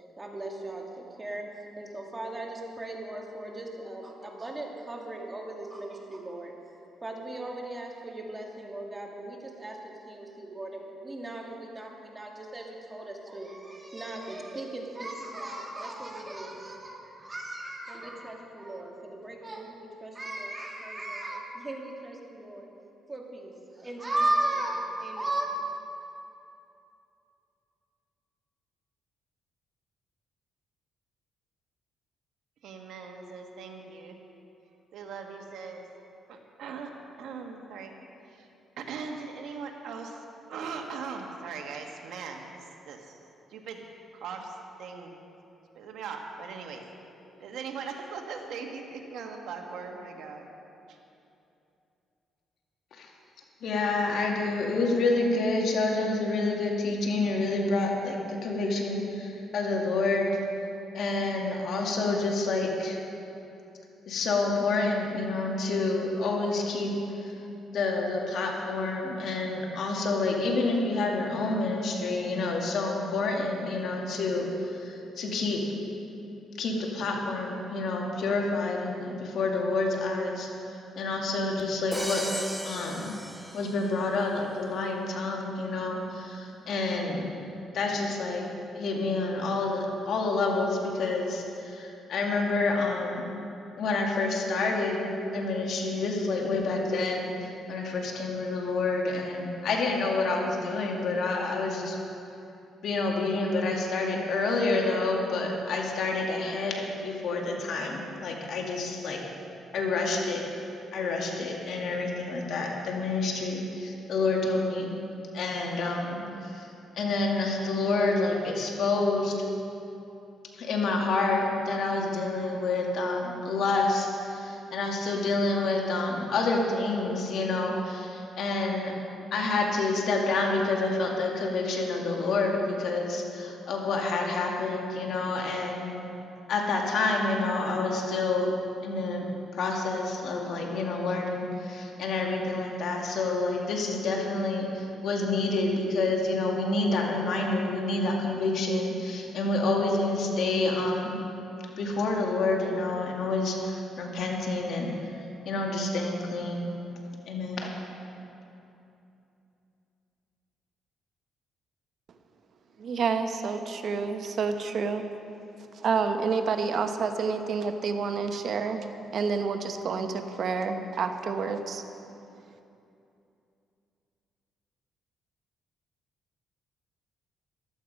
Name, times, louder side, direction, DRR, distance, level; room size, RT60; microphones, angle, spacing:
voice 1, 0.0-1.5 1.8-6.5 7.0-22.7 23.1-25.5, right 2 dB, 20° right, 0 dB, 2.3 m, -36 dB
voice 2, 32.6-34.2 34.9-35.8 36.3-37.9 38.3-38.5 38.8-40.2 40.5-43.2 43.5-43.9 44.1-45.1 45.7-46.8 47.4-50.5 50.9-51.0, right 5 dB, 75° right, 3 dB, 1.5 m, -40 dB
voice 3, 53.6-60.4 60.9-63.0 64.1-66.9 67.2-67.3 67.7-75.6 76.6-82.3 82.6-83.2 83.5-87.3 87.7-88.4 88.8-93.3 93.8-102.0 102.8-109.2 109.7-110.4 110.9-115.0 115.3-116.7 116.9-119.4 120.5-128.9 129.3-135.9 136.5-138.5 138.8-139.3 139.5-151.2 151.8-154.9 155.5-156.7 157.3-157.7, left 3 dB, 70° left, 0 dB, 2.2 m, -28 dB
Crash cymbal, 81.9-84.1, equal, 5° right, 1.3 m, -36 dB
voice 4, 162.8-165.0 165.8-168.8 169.1-171.8, right 5 dB, 60° right, 7 dB, 1.1 m, -29 dB
15.0 x 12.0 x 5.4 m, 2.8 s
cardioid pair, 90°, 0 cm